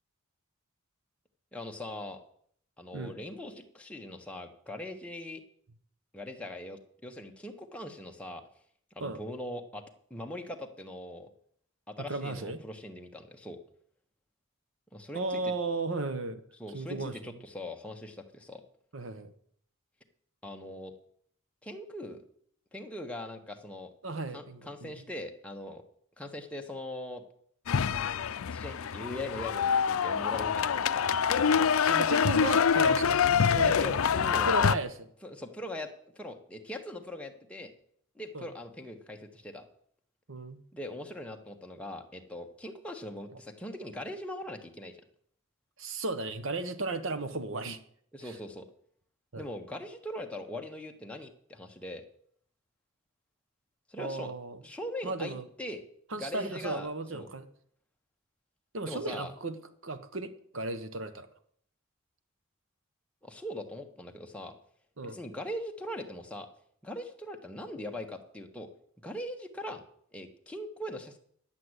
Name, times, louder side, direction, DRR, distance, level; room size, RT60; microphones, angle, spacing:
voice 1, 1.5-2.2 2.8-5.4 6.1-8.4 8.9-9.8 10.1-11.3 11.9-13.6 14.9-15.4 16.6-18.6 20.4-20.9 21.6-22.2 22.7-23.9 24.3-25.8 26.2-27.2 28.5-31.7 33.6-34.8 35.2-37.7 38.1-39.7 40.7-45.0 48.1-48.7 49.4-52.0 53.9-54.3 54.6-55.8 56.1-56.9 57.1-57.3 58.8-59.3 63.2-64.5 65.0-66.5 66.8-68.7 69.0-69.8 70.1-71.2, left 1 dB, 5° left, 2 dB, 1.2 m, -41 dB
voice 2, 12.1-12.6 15.1-16.4 16.7-17.4 18.9-19.3 24.0-24.9 31.9-34.0 34.5-35.0 38.3-38.5 40.3-40.6 45.8-47.8 48.2-48.4 49.3-49.4 54.0-54.6 55.0-55.4 56.1-57.5 58.7-59.6 59.8-61.3 65.0-65.2, right 2 dB, 65° right, 12 dB, 1.1 m, -35 dB
sound 1, 27.7-34.7, left 6 dB, 75° left, 0.5 m, -26 dB
11.0 x 7.5 x 8.1 m, 0.64 s
head